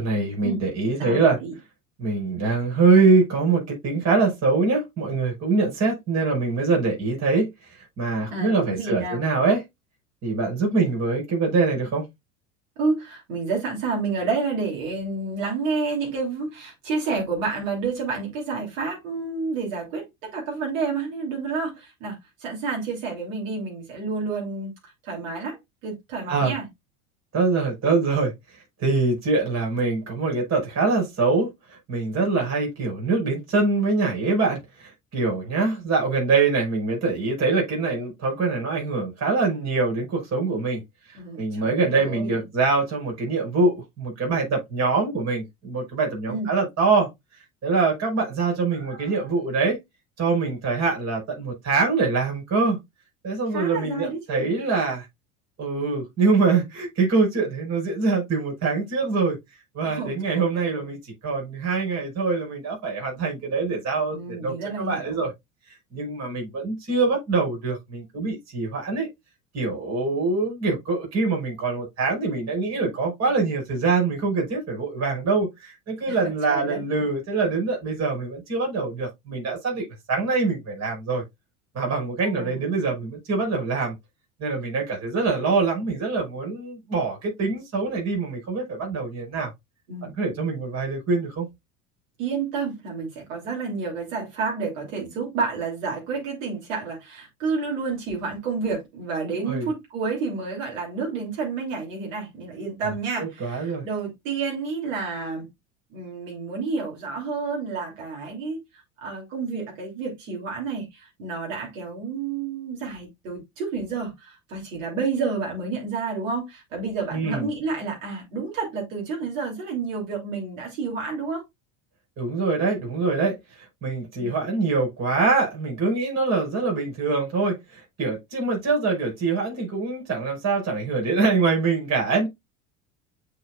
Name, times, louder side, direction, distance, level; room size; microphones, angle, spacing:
voice 1, 0.0-1.4 2.0-9.6 10.2-12.0 26.3-26.5 27.3-28.3 28.8-40.8 41.1-47.1 47.6-49.8 50.2-52.8 53.2-55.1 55.6-59.4 59.7-65.3 65.9-69.1 69.5-81.2 81.7-83.9 84.4-89.5 90.2-91.5 99.4-99.7 103.2-103.8 117.1-117.5 122.2-132.3, right 4 dB, 45° right, 5.3 m, -24 dB
voice 2, 1.0-1.5 8.3-9.4 12.8-25.6 25.8-26.7 41.1-42.4 46.3-46.5 53.5-54.5 59.8-60.5 60.8-60.9 64.1-65.3 76.1-76.8 82.2-82.6 89.9-90.1 92.2-105.5 105.9-121.4 124.2-124.4, right 4 dB, 75° right, 3.1 m, -30 dB
8.8 x 5.2 x 2.4 m
hypercardioid pair, 85°, 38 cm